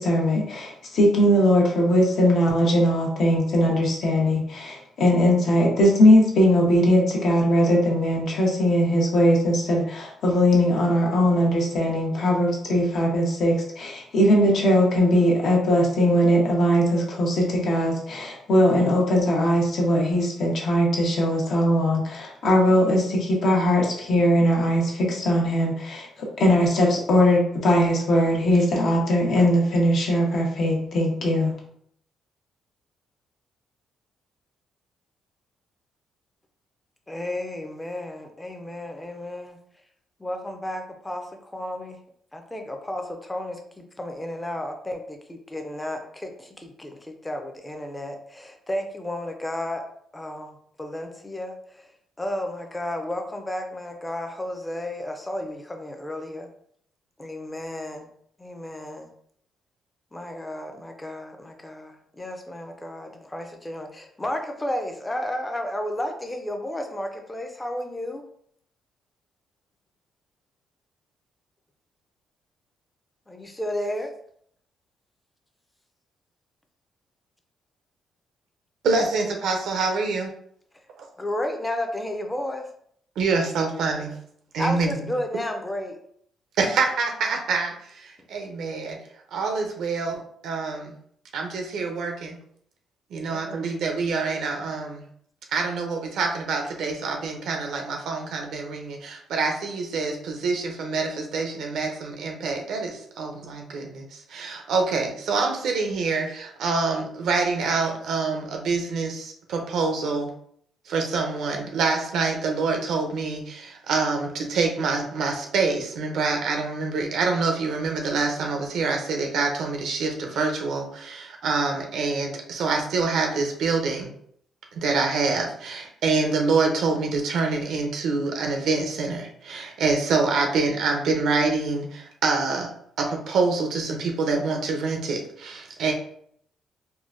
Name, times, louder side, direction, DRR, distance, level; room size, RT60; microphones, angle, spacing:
voice 1, 0.0-31.5, equal, 65° left, -2 dB, 1.0 m, -20 dB
voice 2, 37.1-39.6 40.2-42.0 42.3-49.8 50.1-51.9 52.2-56.5 57.2-58.1 58.4-59.1 60.1-68.2 73.3-74.1 81.2-82.7 84.6-86.0 88.2-88.3 93.3-93.6, left 1 dB, 15° left, 4 dB, 0.5 m, -32 dB
voice 3, 78.8-80.3 81.0-81.1 83.2-84.1 84.5-85.1 86.6-89.0 89.3-90.9 91.3-92.4 93.1-95.0 95.5-110.3 110.9-124.1 124.7-132.7 133.0-135.9, right 4 dB, 75° right, 3 dB, 0.6 m, -26 dB
3.7 x 2.2 x 2.5 m, 0.66 s
cardioid pair, 90°, 0 cm